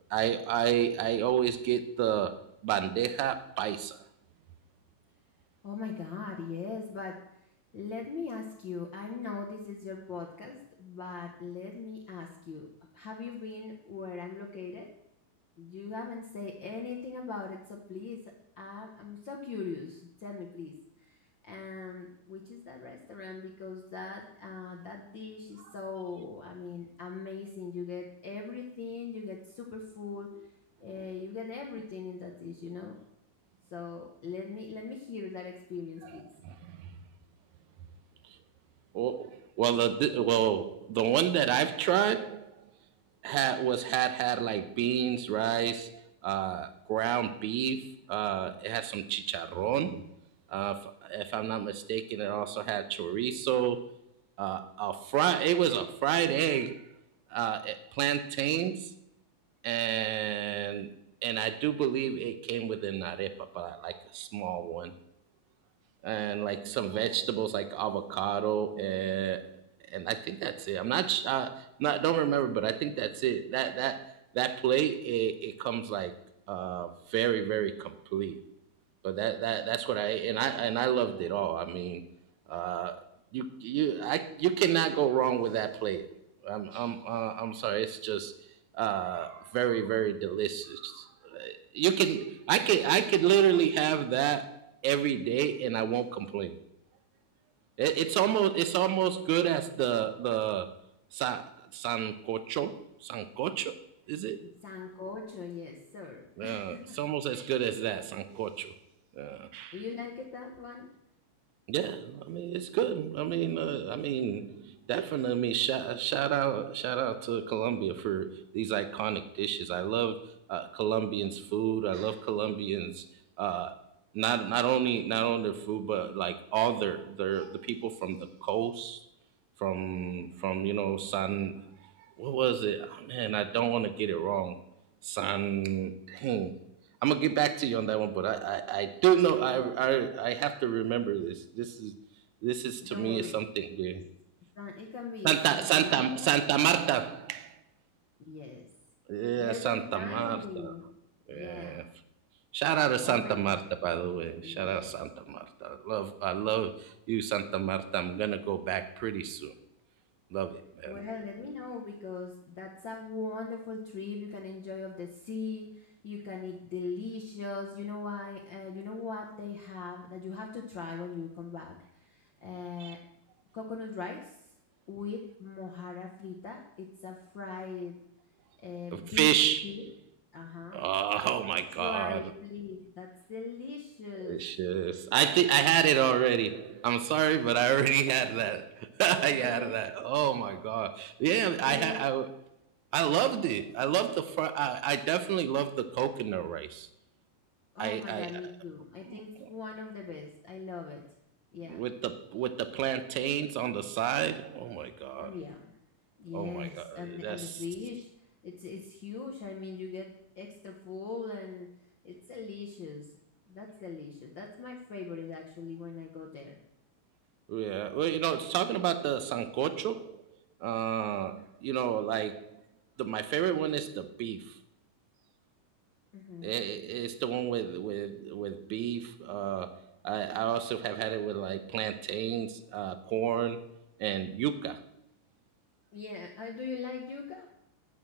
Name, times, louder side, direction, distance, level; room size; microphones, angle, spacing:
voice 1, 0.1-4.0 36.4-36.9 38.9-42.6 43.2-50.1 50.5-53.9 54.4-56.9 57.3-58.9 59.6-60.9 61.2-64.9 66.0-69.5 69.9-76.2 76.5-78.4 79.0-82.0 82.5-83.0 83.3-86.1 86.4-88.3 88.7-96.6 97.8-100.7 101.1-103.8 104.1-104.4 106.4-108.8 109.1-109.8 111.7-123.1 123.4-123.8 124.1-129.0 129.6-131.7 132.2-134.6 135.0-136.6 137.0-141.9 142.4-144.0 145.2-147.6 149.1-150.7 151.3-151.8 152.5-159.5 160.3-160.9 172.8-172.9 178.9-179.9 180.7-182.3 184.2-192.3 192.9-196.9 197.8-198.4 199.1-199.2 201.7-205.4 206.3-207.6 217.5-220.2 220.6-222.6 223.0-224.6 226.4-233.7 234.0-234.8, right 11 dB, 75° right, 2.0 m, -30 dB
voice 2, 5.6-7.2 7.7-12.7 12.9-14.9 15.6-18.2 18.6-20.7 21.0-21.2 21.4-30.3 30.8-33.0 33.7-36.3 104.4-107.0 109.7-110.9 142.8-143.4 144.0-144.1 144.6-146.3 148.2-148.7 149.4-150.9 151.3-151.8 153.0-153.6 154.4-154.9 160.9-171.7 172.1-173.0 173.5-174.3 174.9-177.9 178.6-179.3 179.6-179.8 180.3-180.8 181.8-184.4 189.4-189.7 191.6-192.0 197.7-201.0 201.5-201.8 205.2-205.7 206.2-208.1 208.4-211.7 212.0-213.1 213.5-216.6 226.1-226.6 235.9-237.5, left 5 dB, 70° left, 1.1 m, -40 dB
11.0 x 6.2 x 7.6 m
omnidirectional pair, 3.7 m